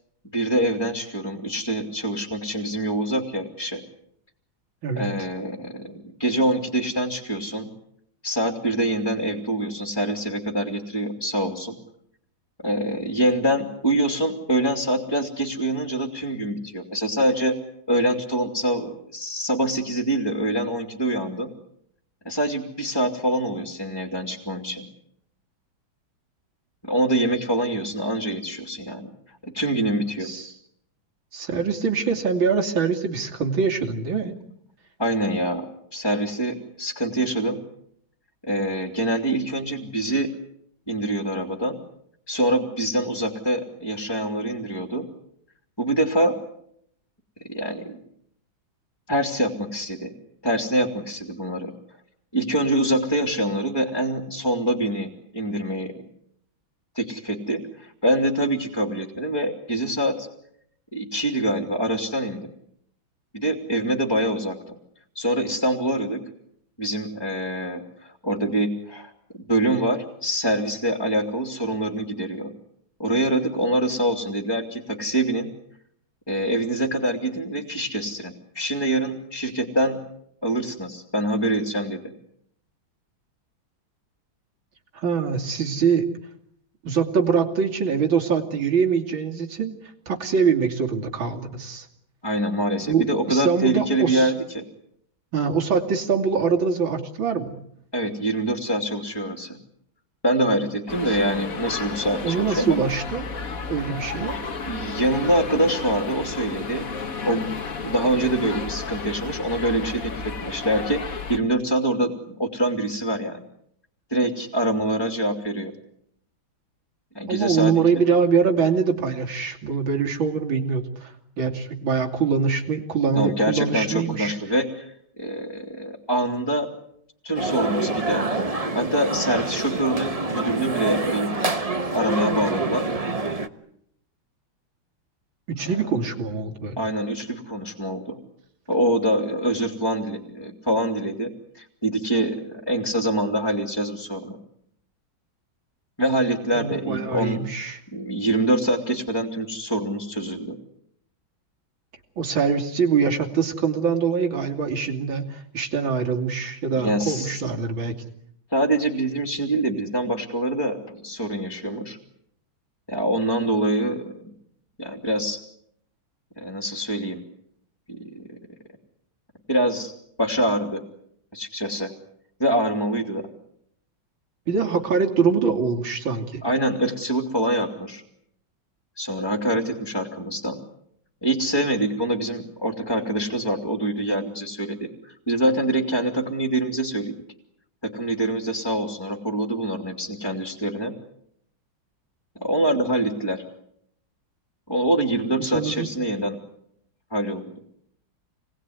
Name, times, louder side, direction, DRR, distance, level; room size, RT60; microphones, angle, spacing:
voice 1, 0.3-3.8 4.9-7.7 8.2-11.7 12.6-17.5 17.9-21.5 22.2-24.9 26.8-29.1 29.4-30.3 35.0-37.6 38.4-40.3 40.9-41.8 42.3-45.1 45.8-46.4 47.4-48.0 49.1-50.1 50.4-51.7 52.3-55.9 56.9-60.3 60.9-62.5 63.3-64.7 65.1-66.2 66.8-72.5 73.0-75.5 76.3-80.0 80.4-82.0 92.2-94.6 97.9-99.6 100.2-102.8 104.6-106.9 107.2-107.5 107.8-113.5 114.1-115.7 117.1-117.7 123.1-126.7 127.2-128.5 128.7-131.4 131.9-132.9 136.8-138.2 138.7-144.4 146.0-150.6 156.8-157.4 158.5-162.0 162.9-164.3 164.8-165.4 166.4-167.2 167.9-168.4 169.5-169.9 170.2-170.8 171.3-171.9 172.4-173.3 176.4-178.0 179.0-180.6 181.2-187.1 187.8-190.9 192.3-193.4 194.7-196.4 197.1-197.6, right 1 dB, 10° left, 3 dB, 2.9 m, -25 dB
voice 2, 30.2-30.5 31.3-34.3 85.0-86.1 86.8-89.7 90.1-91.9 92.9-94.3 95.3-97.5 102.2-103.3 103.7-104.4 117.3-121.1 121.4-124.4 135.5-136.8 146.5-147.8 152.2-158.0 174.5-176.4 195.4-195.9, right 6 dB, 70° right, 3 dB, 3.6 m, -23 dB
sound 1, 100.9-111.4, left 4 dB, 45° left, 1.9 m, -33 dB
sound 2, 127.4-133.5, right 3 dB, 20° right, 1.1 m, -26 dB
28.5 x 21.0 x 9.6 m, 0.73 s
omnidirectional pair, 2.2 m